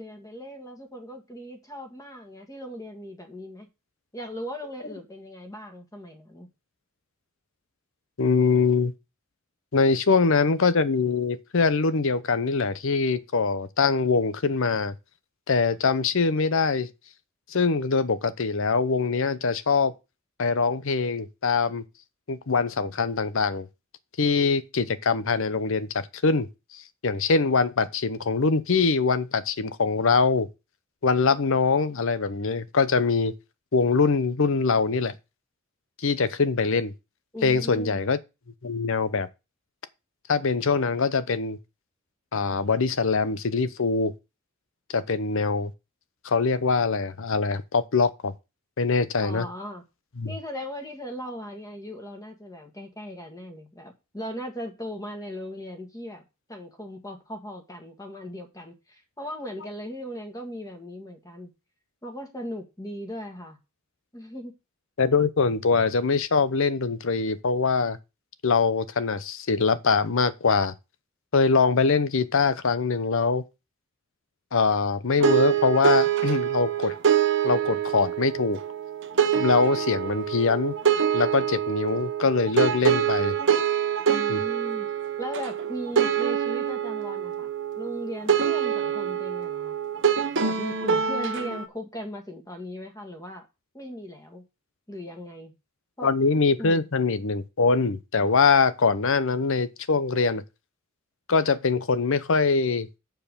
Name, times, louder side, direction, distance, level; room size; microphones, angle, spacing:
voice 1, 0.0-3.7 4.1-6.5 37.3-38.0 49.2-49.8 50.3-56.2 56.5-61.5 62.0-63.6 64.1-64.5 84.1-84.9 85.2-89.8 90.4-93.5 93.7-94.4 94.9-95.5 96.0-96.1 96.6-96.9, equal, 15° left, 1.9 m, -38 dB
voice 2, 8.2-8.9 9.7-14.9 15.5-16.9 17.5-19.9 20.4-21.8 22.3-23.7 24.2-30.5 31.0-33.3 33.7-35.1 36.0-36.9 37.4-38.2 38.6-39.3 40.3-41.6 42.3-44.1 44.9-45.7 46.2-48.3 48.8-49.4 50.2-50.3 65.0-68.0 68.4-70.7 71.3-73.4 74.5-76.9 77.4-78.6 79.3-80.7 81.1-83.3 84.3-84.4 96.0-100.4 101.3-102.9, left 4 dB, 65° left, 0.8 m, -23 dB
sound 1, 75.2-91.7, right 8 dB, 60° right, 1.0 m, -25 dB
7.8 x 4.7 x 6.8 m
head